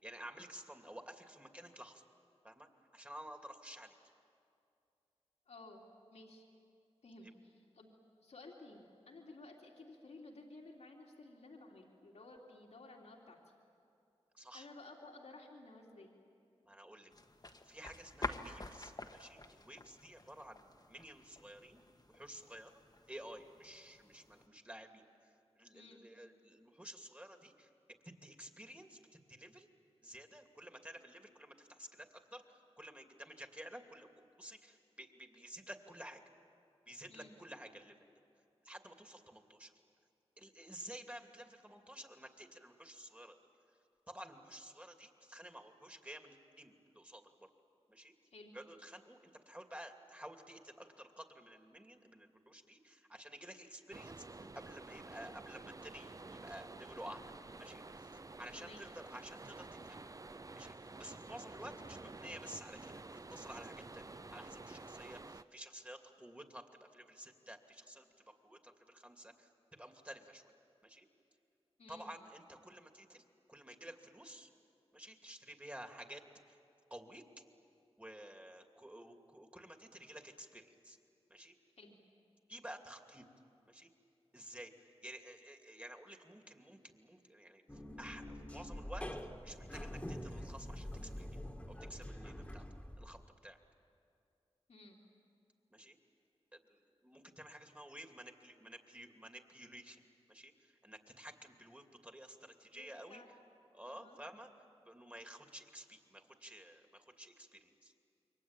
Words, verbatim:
يعني اعمل لك ستان، اوقفك في مكانك لحظه، فاهمه؟ عشان انا اقدر اخش عليكي. آه، ماشي، فهمت. يبقى طب سؤال تاني، أنا دلوقتي أكيد الفريق اللي قدامي بيعمل معايا نفس اللي أنا باعمله، اللي هو بيدوّر على النواة بتاعتي، أنا صح. بقى باقدر أحمي النواة إزاي؟ ما انا اقول لك، في حاجه اسمها ويفز، ماشي؟ الويفز دي عباره عن مينيونز صغيرين، وحوش صغيره، اي اي، مش مش مش لاعبين. ال- ال- إمم، ال- الوحوش الصغيره دي بتدي اكسبيرينس، بتدي ليفل زياده. كل ما تعلى في الليفل، كل ما تفتح سكيلات اكتر، كل ما دمجك يعلى. كل بصي، بي- بي- بيزيد لك كل حاجه، بيزيد لك إمم، كل حاجه الليفل ده، لحد ما توصل تمنتاشر. ال- ازاي بقى بتلفل تمنتاشر؟ انك تقتل الوحوش الصغيره دي. طبعا الوحوش الصغيره دي بتتخانق مع وحوش جايه من التيم اللي قصادك برضه، ماشي؟ حلو، بيقعدوا يتخانقوا، انت بتحاول بقى تحاول تقتل اكتر قدر من المينيون من الوحوش دي، عشان يجي لك اكسبيرينس، قبل لما يبقى قبل لما التاني يبقى ليفله اعلى، ماشي؟ علشان تمام، تقدر عشان تقدر تقتله، ماشي؟ بس في معظم الوقت مش مبنيه بس على كده، بتقتصر على حاجات تانية على حسب الشخصيه. في شخصيات قوتها بتبقى في ليفل ستة، في شخصيات بتبقى قوتها في ليفل خمسة، بتبقى مختلفه شويه، ماشي؟ إمم، طبعا انت كل ما تقتل، كل ما يجيلك فلوس، ماشي؟ تشتري بيها حاجات تقويك، وكل ما تقتل يجيلك اكسبيرينس، ماشي؟ حلو، في بقى تخطيط، ماشي؟ ازاي؟ يعني يعني اقول لك، ممكن ممكن ممكن يعني في, أح... في معظم الوقت مش محتاج انك تقتل الخصم عشان تكسب الجيم، او تكسب الليله بتاعتك، الخط بتاعك، إمم، ماشي؟ ممكن تعمل حاجه اسمها ويف مانيبيوليشن، ماشي؟ انك تتحكم بالويف بطريقه استراتيجيه قوي، اه، أها، فاهمه؟ بانه ما ياخدش اكس بي، ما ياخدش ما ياخدش اكسبيرينس.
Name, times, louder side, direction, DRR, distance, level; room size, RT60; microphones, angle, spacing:
voice 1, 0.0-2.0 2.4-3.9 14.3-14.7 16.6-17.1 17.6-21.8 22.1-22.8 23.1-27.7 28.0-29.0 29.3-29.7 30.0-36.2 36.9-38.1 38.6-39.7 40.4-43.4 44.1-47.5 47.9-48.1 48.5-57.2 57.6-68.1 68.4-70.5 70.8-71.1 71.9-73.2 73.5-74.5 74.9-76.2 76.5-76.6 76.9-77.2 78.0-81.0 81.3-81.5 82.5-83.2 83.7-83.9 84.3-89.1 89.4-91.4 91.7-92.6 93.0-93.6 95.7-96.0 96.5-103.2 103.7-104.5 104.9-108.1, right 1 dB, 15° right, 4 dB, 2.6 m, -52 dB
voice 2, 5.5-6.5 7.0-7.9 8.2-13.5 14.5-16.1 25.7-26.0 37.1-37.4 48.3-48.6 58.5-58.8 71.8-72.1 81.8-82.0 94.7-95.0 102.7-103.3 103.9-104.2, left 2 dB, 85° left, 0 dB, 2.9 m, -55 dB
sound 1, 17.1-24.5, left 2 dB, 40° left, 1.5 m, -49 dB
sound 2, 53.9-65.4, right 3 dB, 30° right, 0.7 m, -51 dB
sound 3, 87.7-93.3, left 1 dB, 10° left, 2.0 m, -46 dB
28.5 x 23.5 x 8.9 m, 2.5 s
wide cardioid pair, 60°, 11 cm